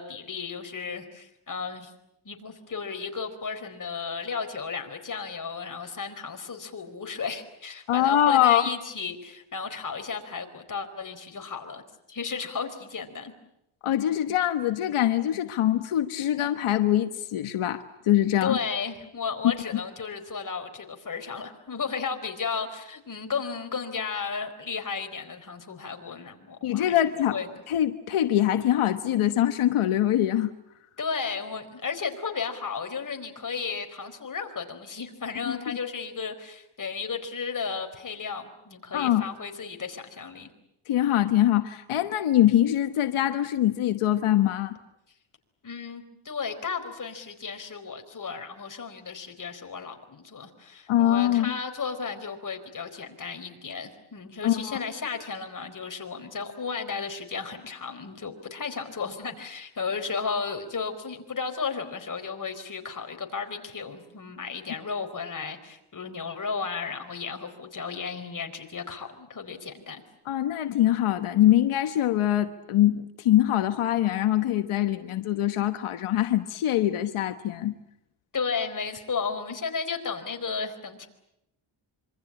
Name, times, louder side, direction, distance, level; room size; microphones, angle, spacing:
voice 1, 0.0-1.9 2.2-11.8 12.1-13.3 18.4-27.0 27.3-27.6 31.0-40.5 45.6-70.0 78.3-81.1, left 5 dB, 40° left, 4.5 m, -34 dB
voice 2, 7.9-8.7 13.8-18.6 26.6-27.4 27.7-30.5 35.4-35.8 38.9-39.2 40.9-44.8 50.9-51.5 54.4-54.8 70.2-77.8, left 12 dB, 90° left, 1.3 m, -23 dB
26.5 x 25.0 x 8.8 m
cardioid pair, 105°, 48 cm